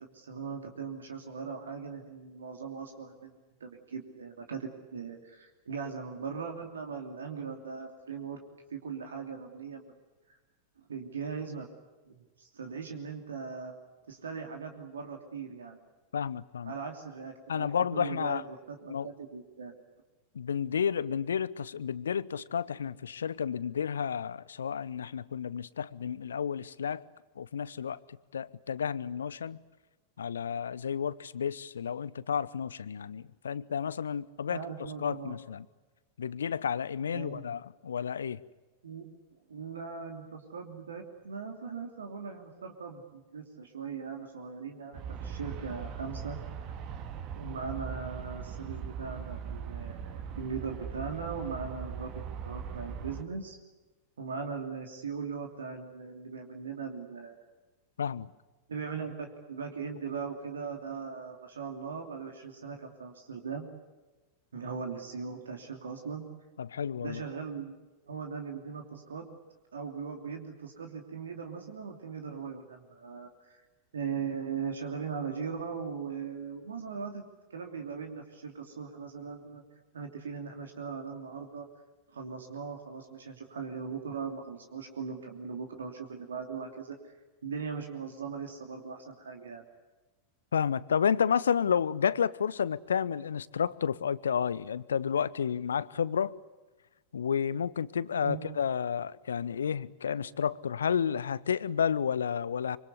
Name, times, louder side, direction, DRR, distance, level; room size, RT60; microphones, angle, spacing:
voice 1, 0.0-3.3 3.6-8.4 8.7-9.8 10.8-11.7 12.0-13.7 14.1-15.8 16.7-19.7 34.5-35.4 37.1-37.4 38.8-39.1 39.5-46.4 47.3-53.6 54.2-57.5 58.7-63.7 64.5-66.3 67.0-67.7 68.1-69.3 69.7-73.6 73.9-79.6 79.9-81.6 82.1-87.1 87.4-89.6 98.2-98.4, right 5 dB, 70° right, 4 dB, 3.0 m, -39 dB
voice 2, 16.1-16.7 17.5-18.4 18.9-19.1 20.3-27.0 27.4-28.0 28.3-29.6 30.2-34.6 35.0-35.6 36.2-38.4 58.0-58.3 66.6-67.2 90.5-96.3 97.1-102.8, left 7 dB, 70° left, 20 dB, 0.8 m, -31 dB
Aircraft, 44.9-53.2, right 7 dB, 40° right, 2.2 m, -40 dB
25.0 x 24.5 x 8.2 m, 1.2 s
figure-of-eight pair, 90°, 0 cm